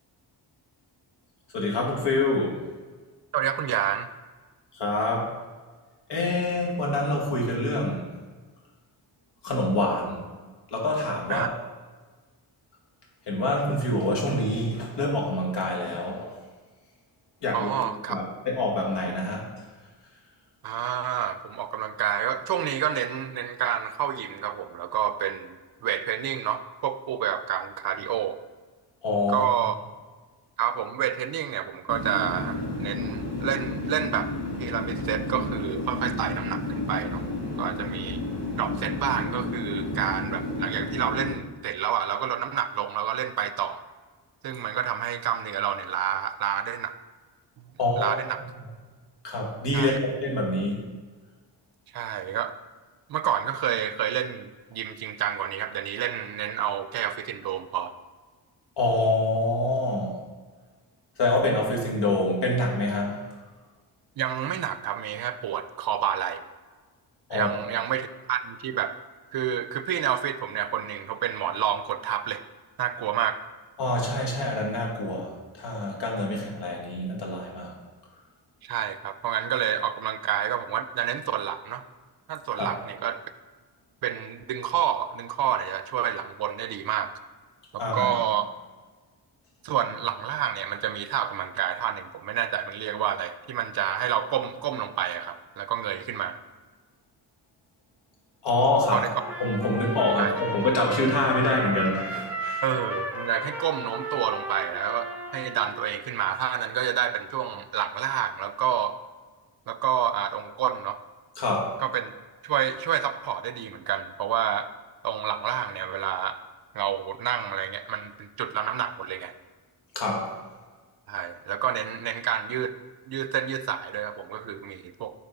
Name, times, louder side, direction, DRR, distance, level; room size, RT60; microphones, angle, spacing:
voice 1, 1.5-2.6 4.7-5.3 6.1-8.1 9.4-10.2 10.7-11.5 13.3-16.3 17.4-17.7 18.1-19.5 29.0-29.5 47.8-48.2 49.2-50.9 58.8-60.2 61.2-63.2 67.3-67.5 73.8-77.7 82.6-82.7 87.8-88.1 98.4-99.0 99.4-102.6 111.4-111.7 120.0-120.3, left 2 dB, 90° left, -1 dB, 1.8 m, -26 dB
voice 2, 3.3-4.1 11.3-11.5 17.5-18.2 20.6-28.4 29.3-29.7 30.6-34.3 34.6-37.2 37.6-38.2 38.6-43.8 44.4-46.9 48.0-48.4 49.7-50.0 51.9-52.6 53.1-57.9 64.2-66.4 67.3-68.9 69.3-72.4 72.8-73.4 78.6-81.8 82.3-83.2 84.0-87.1 87.9-88.5 89.6-96.4 98.9-99.1 100.2-100.3 102.6-108.9 109.7-111.0 111.8-112.1 112.4-114.7 115.0-116.4 116.7-119.3 121.1-122.7 123.1-125.1, right 10 dB, 65° right, 12 dB, 0.5 m, -29 dB
sound 1, 31.9-41.3, left 2 dB, 70° left, 2.2 m, -31 dB
Trumpet, 99.1-105.9, right 1 dB, 5° right, 1.1 m, -34 dB
9.7 x 4.2 x 4.1 m, 1.4 s
cardioid pair, 115°, 40 cm